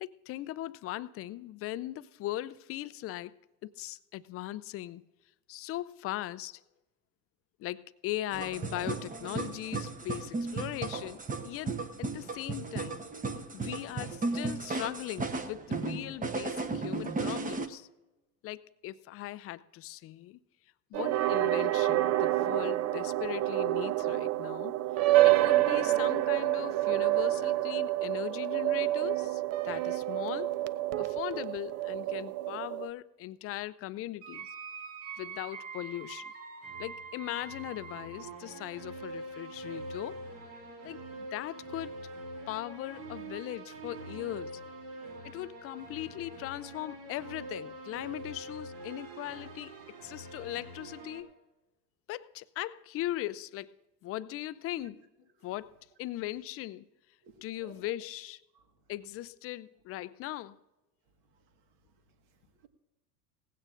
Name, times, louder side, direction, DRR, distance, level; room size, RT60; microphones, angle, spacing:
voice 1, 0.0-3.3 3.6-5.0 5.5-6.6 7.6-13.0 13.5-17.9 18.4-20.4 20.9-30.5 31.0-34.5 35.2-36.2 36.8-40.2 40.8-41.9 42.5-44.6 45.2-49.7 50.0-51.3 52.1-53.7 54.0-55.0 55.4-55.7 56.0-56.9 57.4-58.4 58.9-60.6, left 15 dB, 30° left, 17 dB, 0.4 m, -39 dB
sound 1, 8.3-17.7, right 3 dB, 15° right, 0.9 m, -35 dB
sound 2, 20.9-32.9, right 15 dB, 35° right, 0.4 m, -28 dB
sound 3, 34.2-51.2, right 2 dB, 75° right, 3.1 m, -44 dB
voice 2, 57.2-57.8 58.5-58.6 61.3-62.7, right 7 dB, 55° right, 7 dB, 1.7 m, -58 dB
17.5 x 16.0 x 2.5 m, 1.0 s
hypercardioid pair, 90°, 49 cm